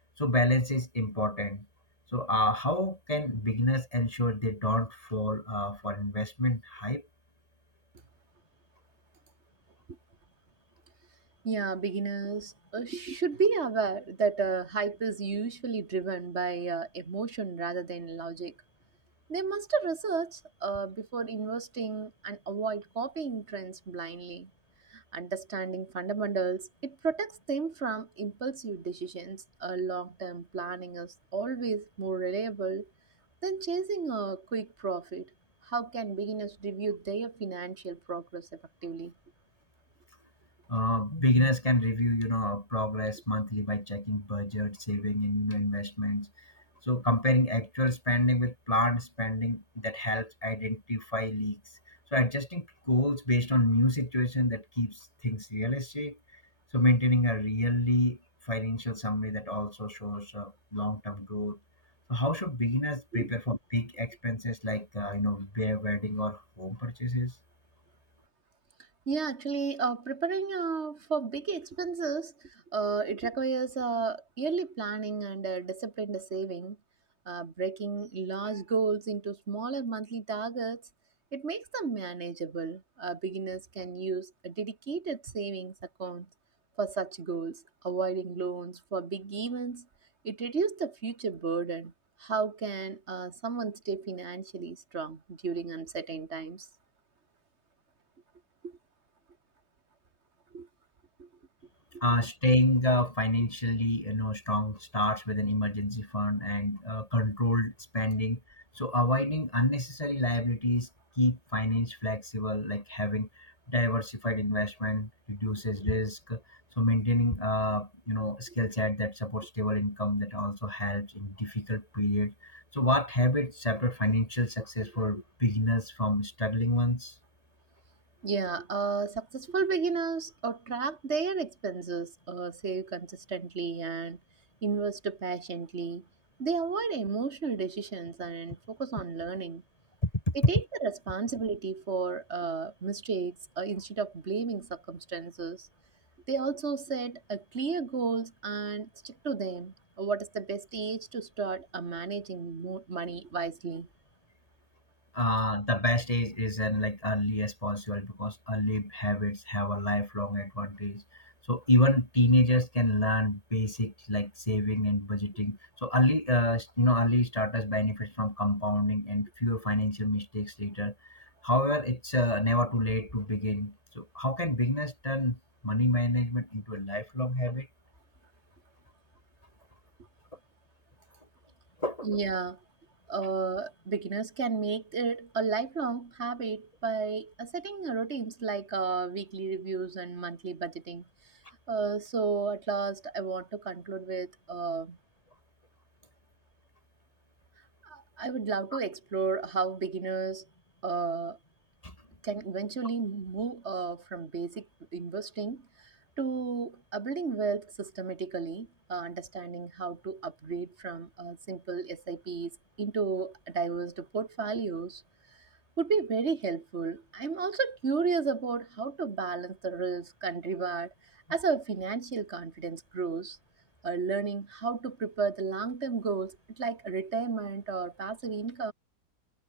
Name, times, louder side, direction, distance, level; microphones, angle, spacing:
voice 1, 0.2-1.7 2.1-7.0 40.7-46.3 46.8-51.6 52.1-56.2 56.7-58.2 58.5-61.6 62.1-67.3 102.0-108.4 108.8-110.9 111.2-113.3 113.7-116.4 116.8-127.1 140.0-140.3 155.1-161.0 161.5-177.7 181.8-182.1 201.8-201.9, left 1 dB, 15° left, 5.6 m, -28 dB
voice 2, 11.4-18.5 19.3-24.5 24.9-32.9 33.4-35.3 35.6-39.1 63.1-63.3 69.1-76.8 77.3-80.8 81.3-85.7 86.0-86.3 86.8-89.9 90.2-91.9 92.2-96.7 98.6-98.7 100.5-100.7 101.2-101.3 128.2-134.2 134.6-136.0 136.4-139.6 140.3-145.7 146.3-153.9 182.0-182.6 183.1-191.0 191.7-195.0 197.8-200.4 200.8-201.4 202.2-204.7 204.9-205.6 206.2-212.5 212.8-215.0 215.8-220.9 221.3-223.4 223.8-228.7, right 5 dB, 35° right, 1.9 m, -33 dB
omnidirectional pair, 2.2 m